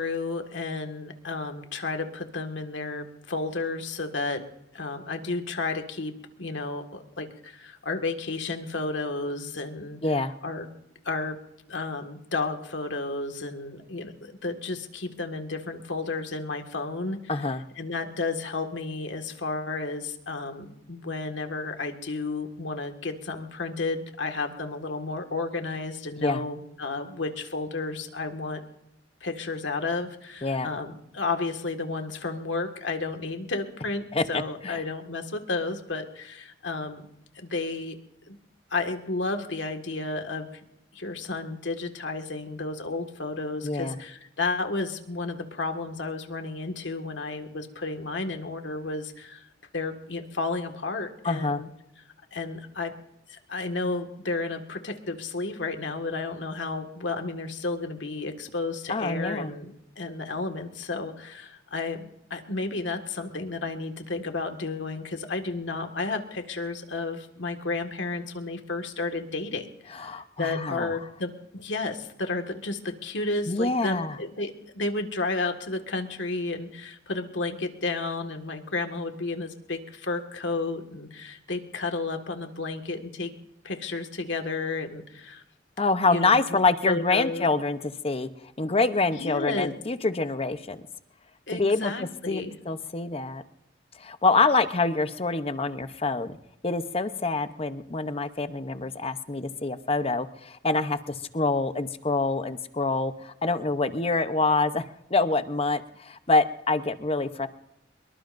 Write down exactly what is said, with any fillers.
through and um, try to put them in their folders so that um, I do try to keep, you know, like our vacation photos and yeah. our our um, dog photos, and you know, that just keep them in different folders in my phone, Uh-huh. and that does help me as far as um, whenever I do want to get some printed, I have them a little more organized and Yeah. know uh, which folders I want pictures out of. Yeah. Um, obviously, the ones from work I don't need to print, so I don't mess with those. But um, they, I love the idea of your son digitizing those old photos, because Yeah. that was one of the problems I was running into when I was putting mine in order, was they're, you know, falling apart, Uh-huh. and and I I know they're in a protective sleeve right now, but I don't know how well. I mean, they're still going to be exposed to Oh, air yeah. and and the elements. So I, I maybe that's something that I need to think about doing, because I do not. I have pictures of my grandparents when they first started dating that are Wow. the yes that are the, just the cutest, like them. Yeah. They, they would drive out to the country and put a blanket down, and my grandma would be in this big fur coat, and they'd cuddle up on the blanket and take pictures together, and Oh, how you know, nice for, take like, your photos. grandchildren to see, and great-grandchildren, and Yes, future generations to be able to see exactly. still see that. Well, I like how you're sorting them on your phone. It is so sad when one of my family members asks me to see a photo and I have to scroll and scroll and scroll. I don't know what year it was, I don't know what month, but I get really frustrated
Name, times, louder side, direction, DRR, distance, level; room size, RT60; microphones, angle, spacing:
voice 1, 0.0-4.4 4.7-10.0 10.4-10.7 11.0-11.4 11.7-17.2 17.8-28.6 29.2-37.1 37.4-38.0 38.3-38.4 38.7-40.6 40.9-49.5 49.7-51.7 52.3-52.9 53.3-83.3 83.6-85.4 85.8-86.6 86.9-87.5 89.1-89.7 91.5-92.5, left 3 dB, 85° left, 5 dB, 1.8 m, -32 dB
voice 2, 10.0-10.3 17.3-17.6 26.2-26.4 30.4-30.7 34.1-34.8 43.6-44.0 51.2-51.6 58.9-59.5 69.9-71.0 73.5-74.2 85.8-88.3 88.6-90.8 91.5-91.9 92.3-93.4 94.0-96.4 96.6-107.5, left 3 dB, 30° left, 10 dB, 0.8 m, -26 dB
25.0 x 22.0 x 2.6 m, 0.83 s
head